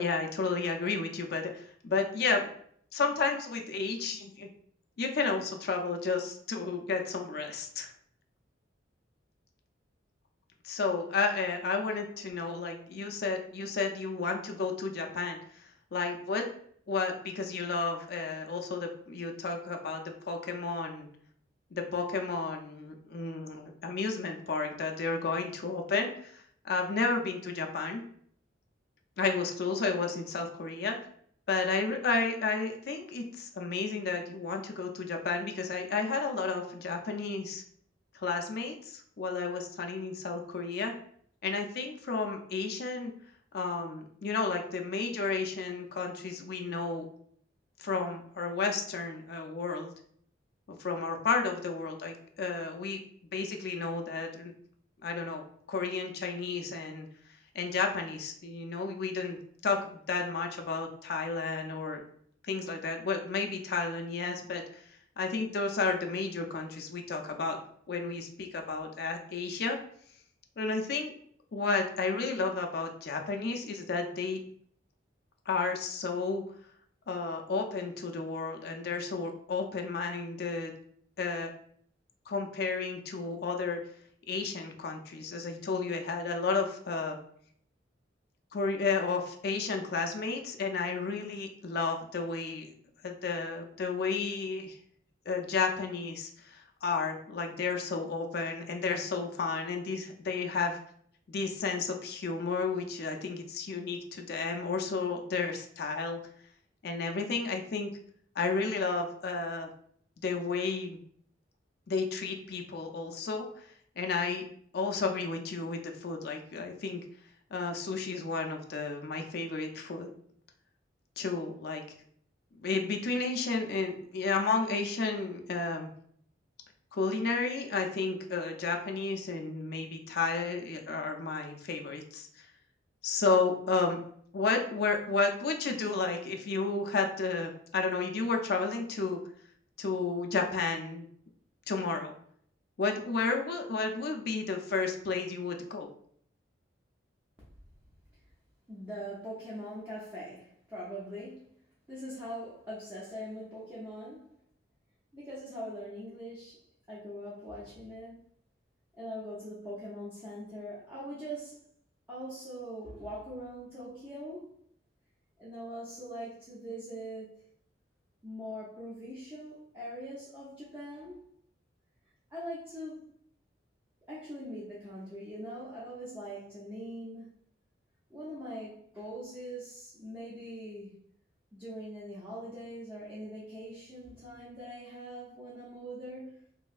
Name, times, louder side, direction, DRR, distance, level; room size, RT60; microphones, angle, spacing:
voice 1, 0.0-2.4 2.9-4.5 5.0-7.9 10.6-15.6 15.9-16.5 16.9-21.1 21.7-28.0 29.2-31.0 31.5-37.6 38.1-40.9 41.4-43.1 43.5-47.0 47.8-49.9 50.7-53.0 53.3-54.5 55.0-55.4 55.7-57.1 57.5-62.0 62.5-64.8 65.2-67.6 67.9-69.8 70.6-71.1 71.5-74.4 75.5-76.4 77.1-80.7 81.2-81.5 82.3-83.8 84.3-87.2 88.5-92.7 93.0-94.8 95.3-100.8 101.3-106.2 106.8-107.9 108.4-109.7 110.2-111.0 111.9-113.7 114.0-114.4 114.7-117.0 117.5-120.1 121.2-121.8 122.6-125.9 126.9-132.5 133.0-134.0 134.3-139.2 139.8-141.1 141.7-142.1 142.8-145.9, left 4 dB, 60° left, 3 dB, 0.4 m, -32 dB
voice 2, 148.7-151.5 151.9-154.4 155.1-158.2 159.0-161.7 162.1-164.5 165.4-167.5 168.2-171.3 172.3-173.1 174.1-177.3 178.1-181.0 181.5-186.5, equal, 10° right, -8 dB, 0.6 m, -42 dB
3.1 x 2.6 x 2.4 m, 0.62 s
head